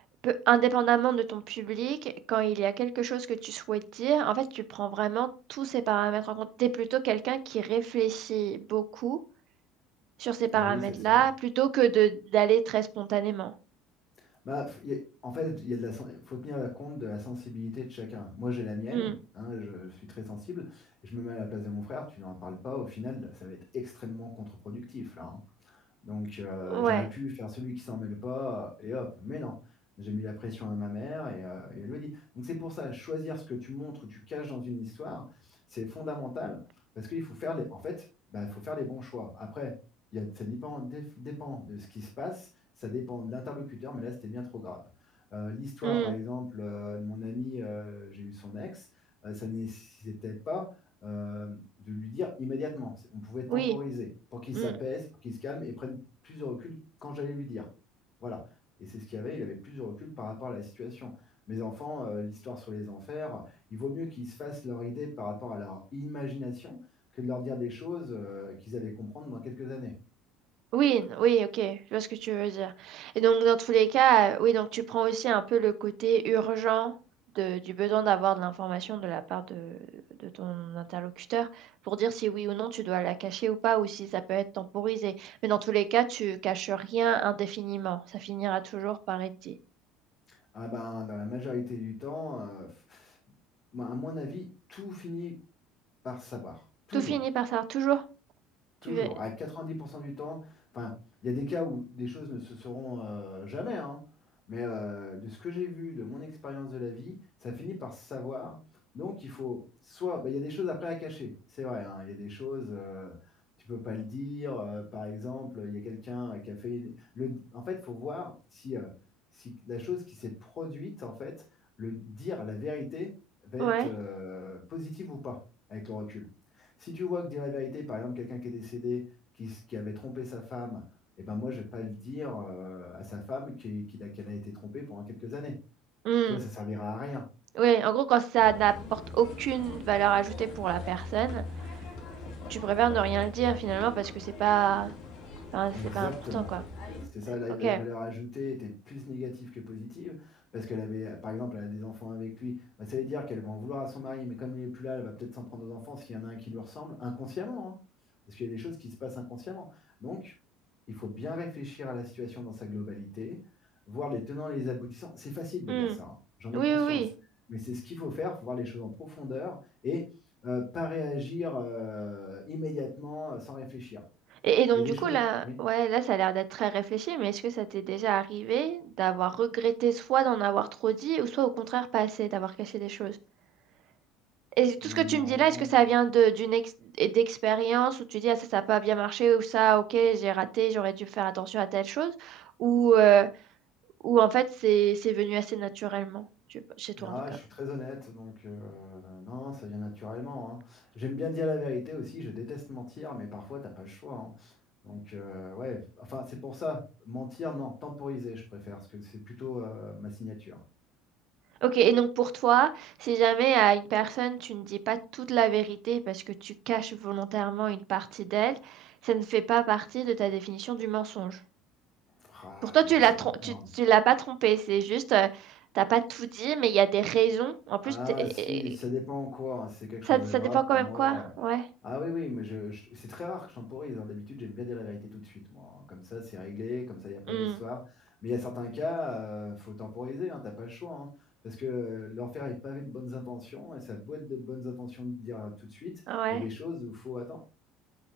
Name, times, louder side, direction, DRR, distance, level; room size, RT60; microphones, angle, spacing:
voice 1, 0.2-9.2 10.2-13.5 18.9-19.2 26.6-27.1 45.8-46.1 53.5-53.8 54.5-54.7 70.7-76.9 77.3-79.8 80.2-89.5 96.9-98.0 98.9-99.1 123.6-123.9 136.0-136.4 137.5-141.4 142.5-144.9 145.5-146.6 147.0-147.1 147.6-147.8 165.7-166.0 166.5-167.1 174.4-183.2 184.6-186.7 187.0-193.3 194.0-196.2 196.5-197.2 211.6-221.4 222.6-228.7 230.1-231.6 237.3-237.6 246.1-246.4, right 10 dB, 65° right, 14 dB, 0.8 m, -27 dB
voice 2, 10.5-11.2 14.2-25.4 25.7-29.6 30.0-36.6 37.0-38.0 38.3-39.7 40.1-42.5 42.8-44.8 45.3-48.9 49.2-50.7 51.0-56.0 56.2-57.7 58.2-58.4 58.8-61.1 61.5-66.8 67.1-70.0 90.3-93.2 93.7-95.4 96.0-97.2 98.8-100.9 101.2-104.0 104.5-108.6 108.9-113.1 113.7-118.9 119.3-121.3 121.8-123.1 123.5-125.4 125.7-126.3 126.5-129.1 129.3-130.8 131.2-135.5 136.3-137.2 145.7-146.5 147.1-157.8 158.3-160.3 160.9-163.4 163.9-167.1 167.5-169.6 169.8-170.1 170.4-174.0 174.7-175.6 184.8-185.7 197.0-204.5 204.8-210.6 222.2-223.0 223.4-223.7 227.8-231.3 231.8-241.1 241.4-245.9 246.3-247.4, left 3 dB, 45° left, 0 dB, 2.3 m, -37 dB
sound 1, 138.4-147.1, left 3 dB, 65° left, 2.5 m, -41 dB
13.0 x 4.3 x 2.6 m, 0.32 s
supercardioid pair, 85°, 0 cm